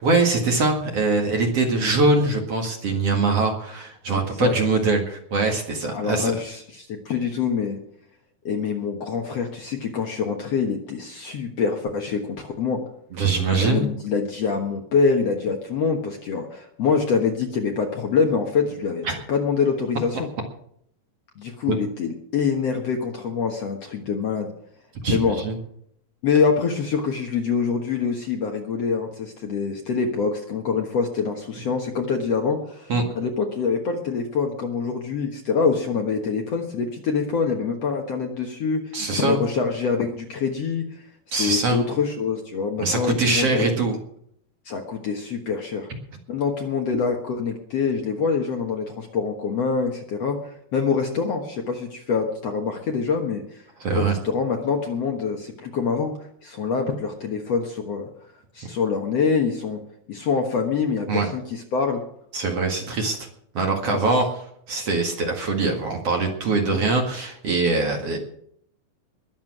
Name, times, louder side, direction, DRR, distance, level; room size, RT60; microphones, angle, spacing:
voice 1, 0.0-6.3 13.2-13.8 19.0-19.2 21.7-21.8 25.0-25.6 32.9-33.0 38.9-39.4 41.3-41.8 42.8-44.0 53.8-54.2 61.1-61.3 62.3-63.3 63.5-64.3 64.7-68.2, right 3 dB, 50° right, 2 dB, 2.5 m, -22 dB
voice 2, 4.2-4.5 5.9-7.8 8.5-12.8 13.5-20.3 21.4-24.5 25.1-25.4 26.2-41.0 41.4-43.7 44.7-45.9 46.3-53.6 53.9-56.1 56.4-58.1 58.5-59.8 60.1-62.0 63.9-64.1, left 5 dB, 55° left, 3 dB, 2.0 m, -25 dB
21.5 x 7.3 x 6.1 m, 0.68 s
omnidirectional pair, 4.2 m